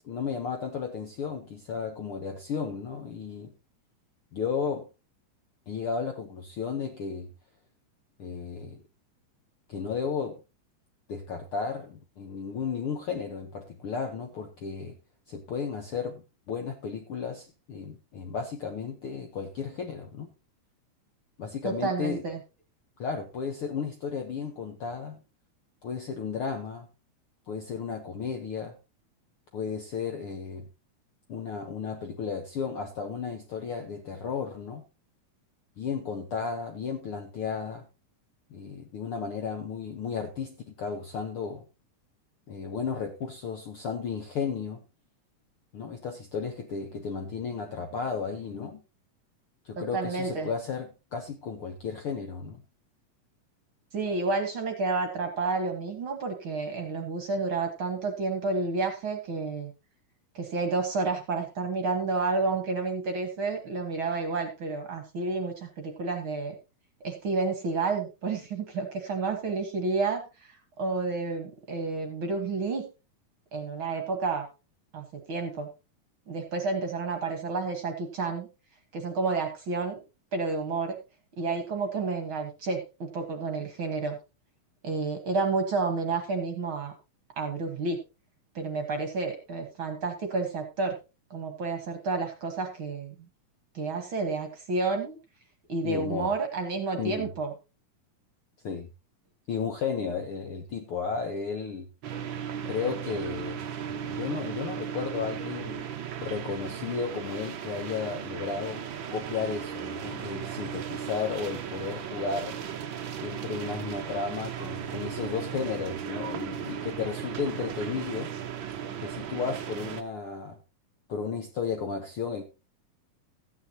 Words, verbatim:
no me llamaba tanto la atención, quizá como de acción, ¿no? Y yo he llegado a la conclusión de que, eh, que no debo descartar en ningún, ningún género en particular, ¿no? Porque se pueden hacer buenas películas en, en básicamente cualquier género, ¿no? Básicamente, Totalmente. claro, puede ser una historia bien contada, puede ser un drama, puede ser una comedia, puede ser eh, una, una película de acción, hasta una historia de terror, ¿no? Bien contada, bien planteada, eh, de una manera muy, muy artística, usando eh, buenos recursos, usando ingenio, ¿no? Estas historias que te, que te mantienen atrapado ahí, ¿no? Yo creo que eso se puede Totalmente. hacer casi con cualquier género, ¿no? Sí, igual yo me quedaba atrapada lo mismo porque en los buses duraba tanto tiempo el viaje que, que si hay dos horas para estar mirando algo aunque no me interese, lo miraba igual, pero así vi muchas películas de Steven Seagal, por ejemplo, que jamás elegiría, o de eh, Bruce Lee en una época hace tiempo. Después empezaron a aparecer las de Jackie Chan, que son como de acción, pero de humor, y ahí como que me enganché un poco con el género. Eh, era mucho homenaje mismo a, a Bruce Lee, pero me parece eh, fantástico ese actor, como puede hacer todas las cosas que, que hace de acción y De de humor. humor al mismo Mm, tiempo. sí. Y un genio, eh, el, tipo, ¿ah? Él creo que yo no, yo no recuerdo a alguien reconocido como él que haya logrado copiar eso, ¿no? El sintetizar o el poder jugar dentro de una misma trama con, con esos dos géneros, ¿no? Y, y que te resulte entretenido, que si tú vas por una, por una historia con acción,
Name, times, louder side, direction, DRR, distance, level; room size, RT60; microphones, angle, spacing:
voice 1, 0.0-3.5 4.3-4.8 5.7-7.3 8.2-8.8 9.7-10.4 11.1-15.0 15.3-20.3 21.4-22.2 23.0-25.2 25.8-26.9 27.5-28.8 29.5-30.7 31.3-34.8 35.8-37.8 38.5-41.6 42.5-44.8 45.7-48.8 49.6-52.6 95.8-96.3 97.0-97.3 98.6-98.9 99.5-101.9 102.6-103.6 103.9-105.8 106.2-108.8 109.1-112.6 113.2-118.3 119.0-120.6 121.1-122.4, left 5 dB, 60° left, 4 dB, 1.4 m, -34 dB
voice 2, 21.6-22.4 49.8-50.5 53.9-59.7 60.3-66.5 67.0-70.2 70.8-72.8 73.5-74.4 74.9-75.7 76.3-78.5 78.9-80.0 80.3-80.9 81.4-84.2 84.8-86.9 87.4-88.0 88.5-90.9 91.3-93.1 93.7-95.2 95.7-97.5, right 3 dB, 50° right, 5 dB, 1.8 m, -30 dB
sound 1, 102.0-120.0, right 8 dB, 80° right, 1.1 m, -36 dB
14.5 x 9.4 x 2.8 m, 0.28 s
omnidirectional pair, 3.7 m